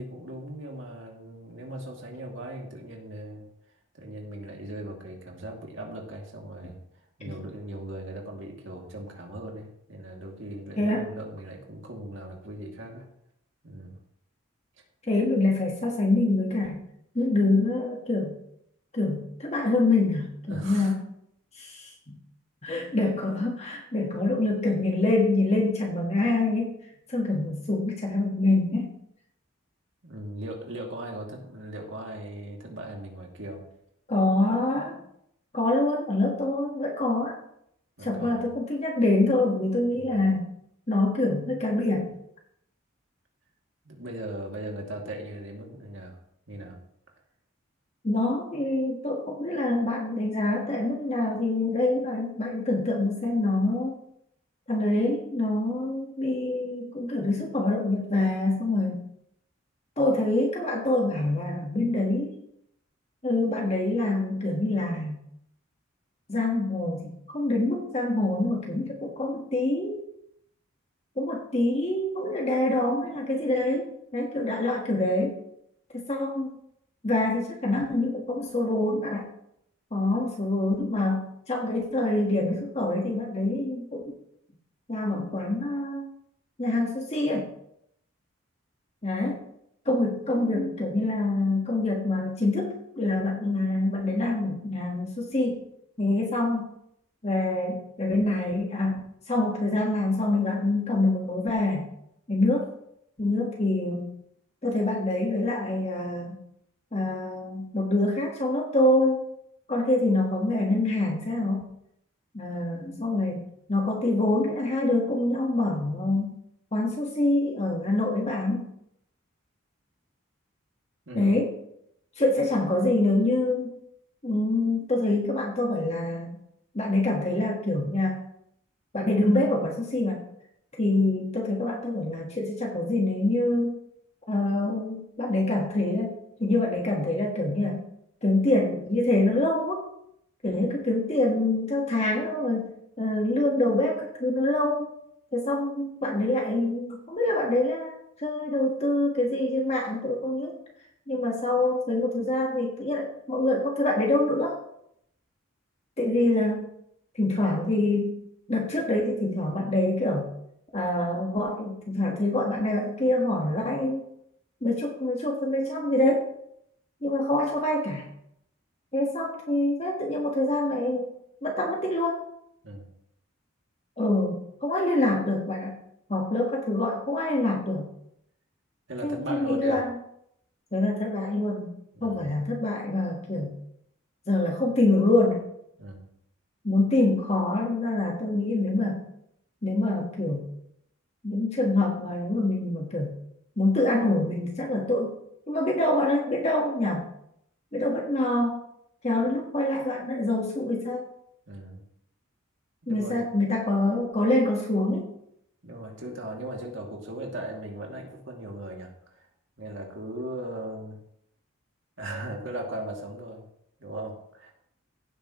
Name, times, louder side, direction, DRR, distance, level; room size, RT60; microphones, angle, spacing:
voice 1, 0.0-3.5 3.9-6.8 7.2-13.1 13.6-14.0 14.8-14.9 20.5-20.9 30.0-33.6 38.0-38.5 39.9-40.2 43.8-46.2 46.5-46.8 121.1-121.3 172.6-172.9 178.9-179.9 181.9-182.3 185.8-186.1 201.5-201.8 202.9-203.2 205.6-209.3 209.6-211.0 212.0-213.4 213.8-214.5, right 1 dB, 70° right, 0 dB, 2.4 m, -38 dB
voice 2, 15.1-16.9 17.1-18.4 18.9-21.1 21.5-22.2 22.6-26.8 27.1-29.0 34.1-35.0 35.5-37.4 38.0-40.5 40.9-42.1 48.0-54.0 54.7-59.0 60.0-62.4 63.2-65.2 66.3-70.1 71.2-75.4 75.9-76.5 77.0-79.3 79.9-84.1 84.9-86.1 86.6-87.5 89.0-89.4 89.8-95.6 96.0-96.7 97.2-101.9 102.3-102.7 103.2-104.1 104.6-106.4 106.9-109.2 109.7-111.6 112.3-116.4 116.7-118.7 121.1-121.5 122.2-123.7 124.2-126.4 126.7-128.2 128.9-130.2 130.8-133.7 134.3-137.8 138.2-139.8 140.4-144.9 145.3-150.6 151.1-154.6 156.0-156.7 157.1-158.2 158.5-160.3 160.7-164.0 164.6-166.3 167.0-168.1 168.9-171.1 171.4-172.2 174.0-175.8 176.1-177.9 179.0-179.9 180.7-181.7 182.0-183.5 184.3-185.5 186.6-189.0 189.6-190.5 191.2-193.1 193.6-195.1 195.5-197.1 197.7-198.6 199.0-201.1 202.9-205.1, left 2 dB, 30° left, 0 dB, 1.4 m, -26 dB
15.5 x 8.1 x 3.0 m, 0.74 s
head